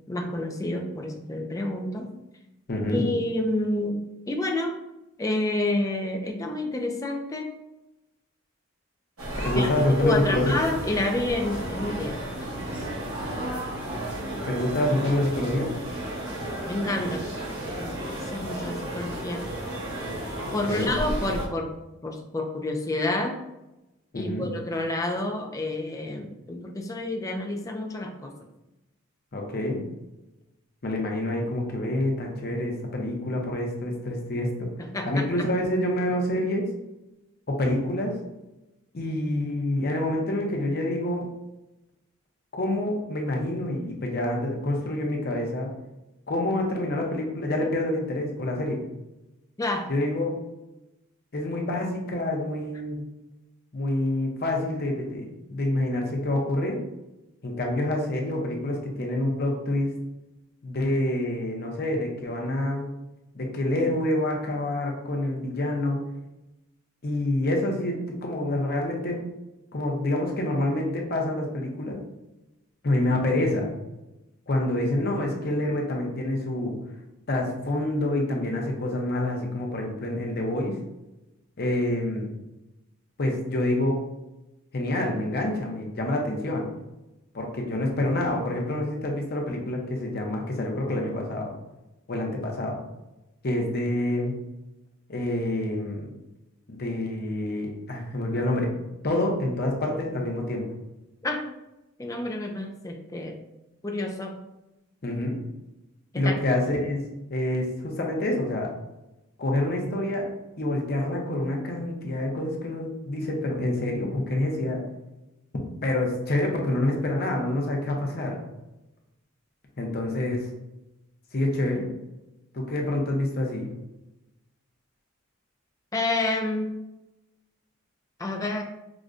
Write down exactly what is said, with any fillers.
más conocidos, por eso te pregunto. Uh-huh. Y, y bueno, eh, está muy interesante. Me estuvo atrapada y la vi en... ¿Preguntamos cómo es que veo? Me encanta. Por un lado, por, por, por, por curiosidad, y uh-huh. por otro lado, eh, porque soy de analizar mucho las cosas. Ok. Me la imagino ahí como que ve, tan chévere esta película por esto, esto, esto y esto. A mí incluso a veces yo me veo series o películas y en el momento en el que yo ya digo cómo me imagino y, y pues ya construyo en mi cabeza cómo va a terminar la película, ya le pierdo el interés o la serie. Claro. Yo digo, es muy básica, es muy, muy fácil de, de, de imaginarse qué va a ocurrir. En cambio, las series o películas que tienen un plot twist de, no sé, de que van a, de que el héroe va a acabar con el villano, y eso sí, como realmente, como digamos que normalmente pasan las películas, a mí me da pereza cuando dicen, no, es que el héroe también tiene su trasfondo y también hace cosas malas, así como por ejemplo en, en The Voice, eh, pues yo digo, genial, me engancha, me llama la atención, porque yo no espero nada. Por ejemplo, no sé si te has visto la película que se llama, que salió creo que el año pasado, o el antepasado, que es de, eh, de, ah, me olvidó el nombre, Todo en Todas Partes al Mismo Tiempo. Ah, el nombre me parece este, curioso. Uh-huh. Y lo que hace es, es justamente eso, o sea, coger una historia y voltearla con una cantidad de cosas que uno dice, pero en serio, ¿con qué necesidad? Pero es chévere porque uno no espera nada, uno no sabe qué va a pasar. Entonces, sí es chévere. ¿Tú qué de pronto has visto así? Eh, a ver,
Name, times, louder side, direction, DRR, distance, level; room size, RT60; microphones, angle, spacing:
voice 1, 0.1-2.1 2.9-4.8 5.2-7.5 9.5-12.5 16.7-17.3 17.8-18.0 18.3-19.5 20.5-21.8 22.0-23.4 24.1-28.3 34.8-35.3 49.6-49.9 101.2-101.5 102.0-103.4 103.8-104.4 106.1-106.3 125.9-126.8 128.2-128.6, left 2 dB, 15° left, 2 dB, 0.3 m, -29 dB
voice 2, 2.7-3.1 9.4-10.4 14.5-15.7 20.5-21.0 24.1-24.5 29.3-29.8 30.8-34.7 35.1-36.6 37.5-38.1 38.9-41.3 42.5-45.7 46.3-48.8 49.9-50.4 51.3-53.1 53.7-56.8 57.4-59.9 60.6-62.9 63.3-66.0 67.0-69.2 69.7-72.0 72.8-73.7 74.5-76.8 77.3-80.8 81.6-82.3 83.2-83.9 84.7-86.6 87.3-91.5 92.1-92.8 93.4-94.3 95.1-96.1 96.7-98.7 99.0-100.6 105.0-105.4 106.1-107.0 107.3-108.7 109.4-110.2 110.6-114.8 115.8-118.4 119.8-120.5 121.3-121.9 122.5-123.7, left 1 dB, 45° left, 0 dB, 0.7 m, -27 dB
sound 1, 9.2-21.5, right 1 dB, 75° right, 1.0 m, -33 dB
4.9 x 2.2 x 2.5 m, 0.96 s
head